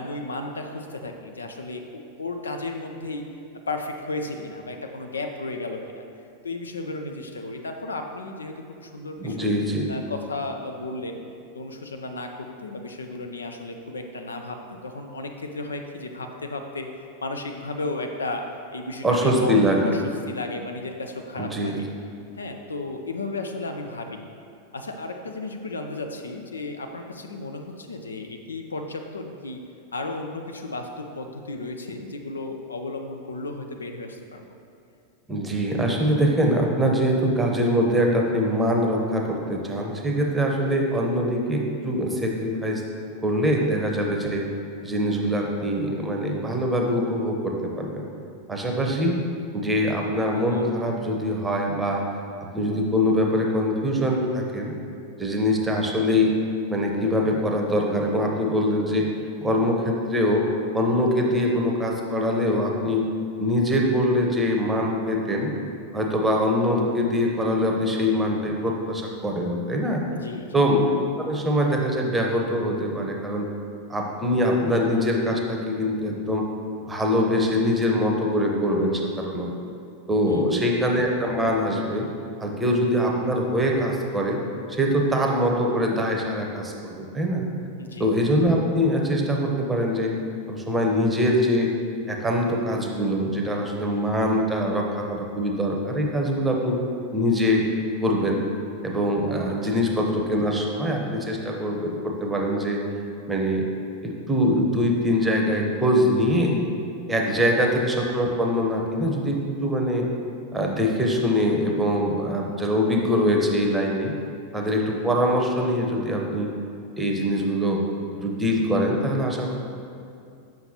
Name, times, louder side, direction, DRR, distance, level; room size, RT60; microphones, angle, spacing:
voice 1, 0.0-3.2 3.7-6.0 6.4-8.5 8.8-9.5 9.9-11.2 11.5-16.9 17.2-18.5 18.7-20.0 20.3-21.9 22.4-24.3 24.7-29.6 29.9-34.4 50.3-50.7 70.1-70.5 80.3-80.5 87.8-88.1 99.6-99.8 107.3-107.6, left 2 dB, 75° left, 4 dB, 0.4 m, -34 dB
voice 2, 9.2-9.9 19.0-19.9 21.4-21.8 35.3-42.8 43.2-44.5 44.8-48.1 48.5-49.2 49.5-52.0 52.4-54.7 55.2-56.3 56.7-59.1 59.4-60.4 60.7-63.0 63.4-65.5 65.9-70.0 70.5-70.9 71.2-73.5 73.9-76.4 76.9-79.5 80.1-82.1 82.4-84.4 84.7-87.4 88.0-90.1 90.5-91.7 92.1-96.8 97.1-97.6 98.0-98.4 98.8-102.8 103.3-103.7 104.0-106.6 107.1-110.1 110.5-114.1 114.5-116.5 117.0-117.8 118.1-119.5, equal, 10° right, 0 dB, 0.8 m, -23 dB
7.5 x 5.8 x 2.8 m, 2.5 s
figure-of-eight pair, 90°, 0 cm